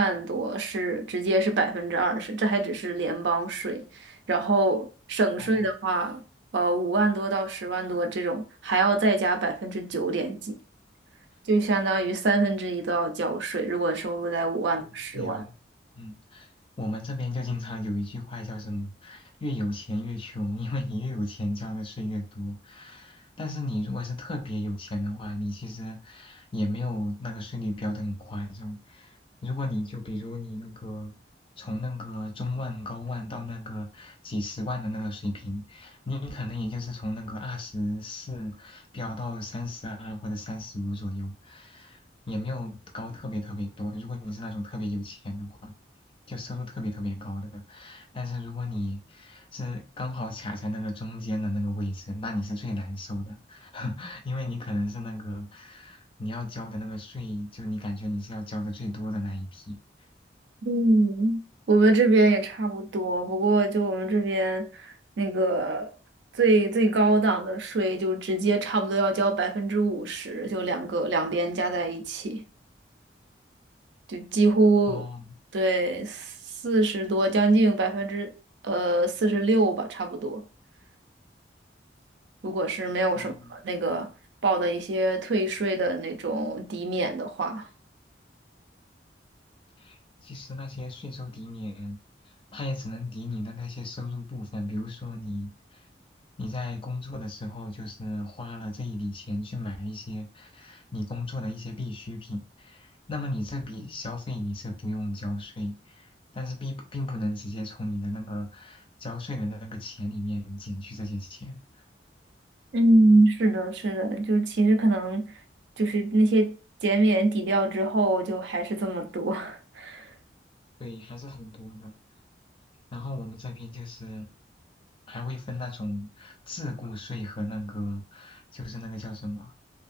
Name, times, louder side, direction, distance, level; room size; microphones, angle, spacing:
voice 1, 0.0-6.2 6.5-10.6 11.5-15.4 60.7-61.4 61.7-65.9 66.3-72.4 74.1-75.0 75.5-76.3 76.6-78.3 78.6-80.4 82.4-84.1 84.4-87.7 112.7-115.3 115.8-116.5 116.8-120.1, right 2 dB, 80° right, 0.5 m, -24 dB
voice 2, 15.1-15.5 15.9-16.5 16.8-31.1 31.6-42.0 42.3-45.7 46.3-59.8 74.9-75.3 83.1-83.5 89.8-92.0 92.5-95.8 96.4-111.6 120.8-122.0 122.9-124.3 125.1-129.5, left 1 dB, 30° left, 0.5 m, -34 dB
2.8 x 2.4 x 2.5 m
head